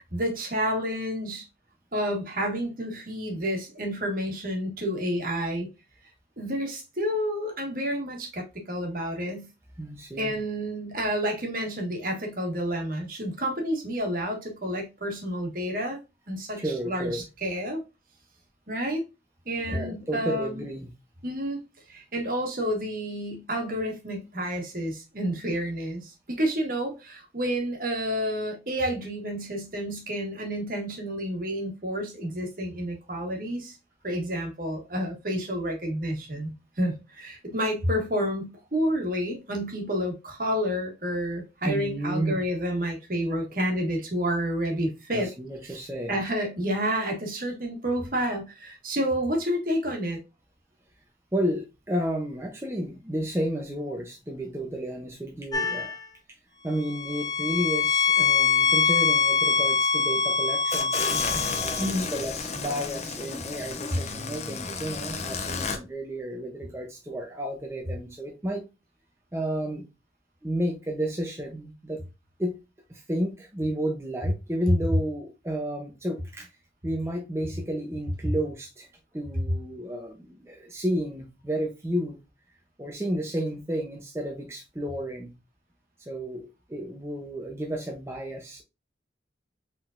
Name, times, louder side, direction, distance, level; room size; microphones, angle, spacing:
voice 1, 0.1-1.4 1.9-5.7 6.4-9.5 10.2-16.0 16.3-17.8 18.7-19.0 19.4-20.6 21.2-21.6 21.9-33.8 34.0-45.3 46.1-50.2 61.8-62.1 78.2-78.3, equal, 50° right, 1.5 m, -29 dB
voice 2, 9.8-10.4 16.6-17.2 19.6-20.9 41.6-42.4 45.1-46.2 51.3-56.0 56.6-60.9 61.6-68.6 69.3-69.9 70.4-72.0 72.4-72.6 72.9-76.5 76.8-78.9 79.1-82.2 82.8-85.3 86.0-88.6, equal, 15° right, 0.7 m, -32 dB
sound 1, 55.5-56.1 56.8-61.9, left 5 dB, 20° left, 1.0 m, -24 dB
sound 2, 60.7-65.8, left 5 dB, 40° left, 0.6 m, -32 dB
4.8 x 3.7 x 2.5 m
head